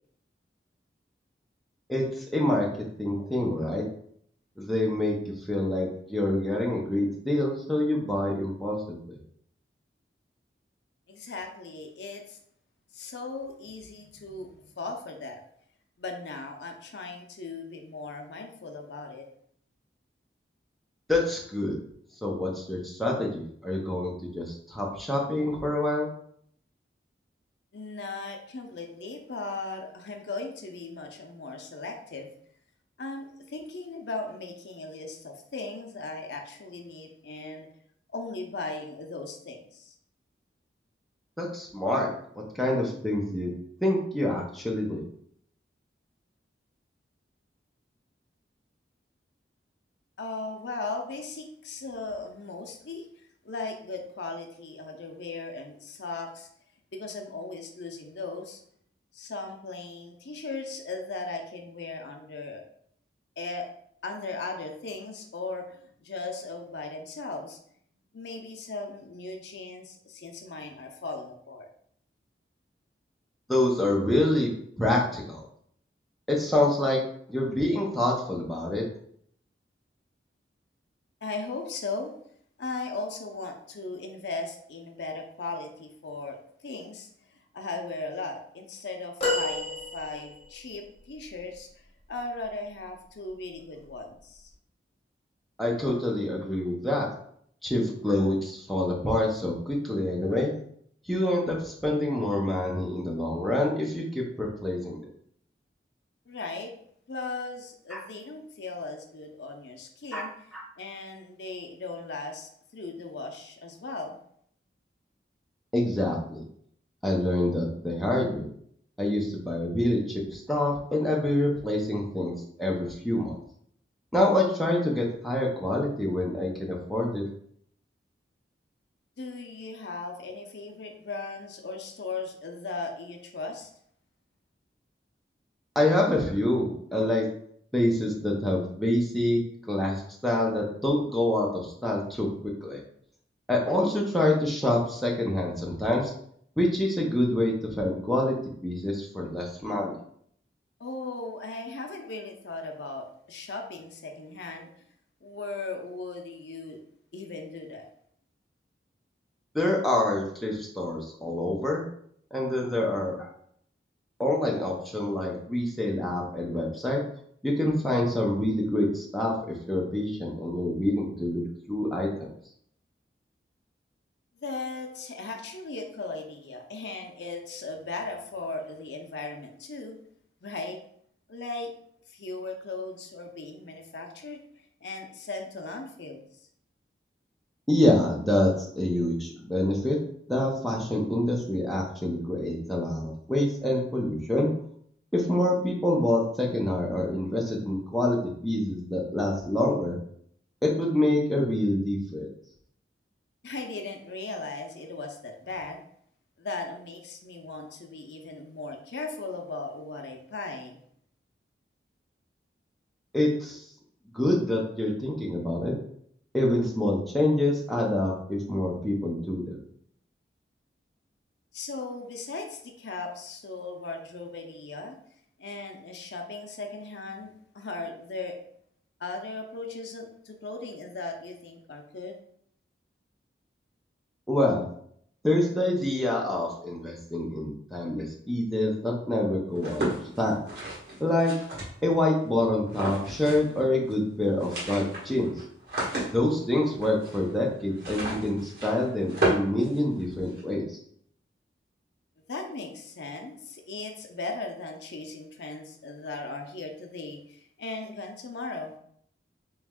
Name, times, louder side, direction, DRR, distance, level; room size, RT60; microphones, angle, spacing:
voice 1, 1.9-2.7 3.0-3.8 4.6-5.1 5.5-9.2 21.1-21.8 22.2-26.1 41.4-42.1 42.5-43.5 43.8-45.0 73.5-74.5 74.8-75.5 76.3-77.0 77.3-78.8 95.6-97.1 97.6-100.5 101.1-105.1 107.9-108.0 110.1-110.3 110.5-110.6 115.7-116.4 117.0-118.4 119.0-120.0 120.3-123.4 124.1-127.2 135.8-137.3 137.7-139.4 139.7-139.9 140.2-142.8 143.5-146.1 146.6-148.3 148.6-149.9 159.5-161.8 162.3-163.3 164.2-167.0 167.4-169.3 169.7-171.4 171.7-172.3 187.7-190.0 190.3-194.5 195.1-198.2 198.4-200.0 200.6-202.3 213.1-213.6 214.1-215.7 216.3-219.6 234.3-234.7 235.2-240.4 241.0-241.3 241.8-245.3 246.1-250.8, left 1 dB, ahead, -3 dB, 0.6 m, -26 dB
voice 2, 11.1-12.4 12.9-15.4 16.0-19.3 27.7-32.3 33.0-37.7 38.1-40.0 50.2-53.1 53.4-56.5 56.9-58.6 59.1-62.6 63.4-63.7 64.0-67.6 68.1-71.7 81.2-82.1 82.6-91.8 92.1-94.5 106.3-106.8 107.1-110.3 110.8-114.2 129.2-133.7 150.8-154.7 155.2-156.8 157.1-157.9 174.4-180.0 180.4-180.8 181.3-181.7 182.1-184.4 184.8-186.2 203.4-205.8 206.4-210.8 221.5-225.0 225.4-228.4 229.0-232.2 252.3-258.8, left 3 dB, 75° left, 4 dB, 0.6 m, -37 dB
sound 1, 89.2-90.6 91.3-91.4, left 2 dB, 35° left, 0.9 m, -30 dB
sound 2, 239.6-242.1 242.7-243.6 243.8-243.9 244.2-250.4, right 1 dB, 70° right, 1.6 m, -33 dB
3.3 x 3.1 x 3.6 m, 0.64 s
head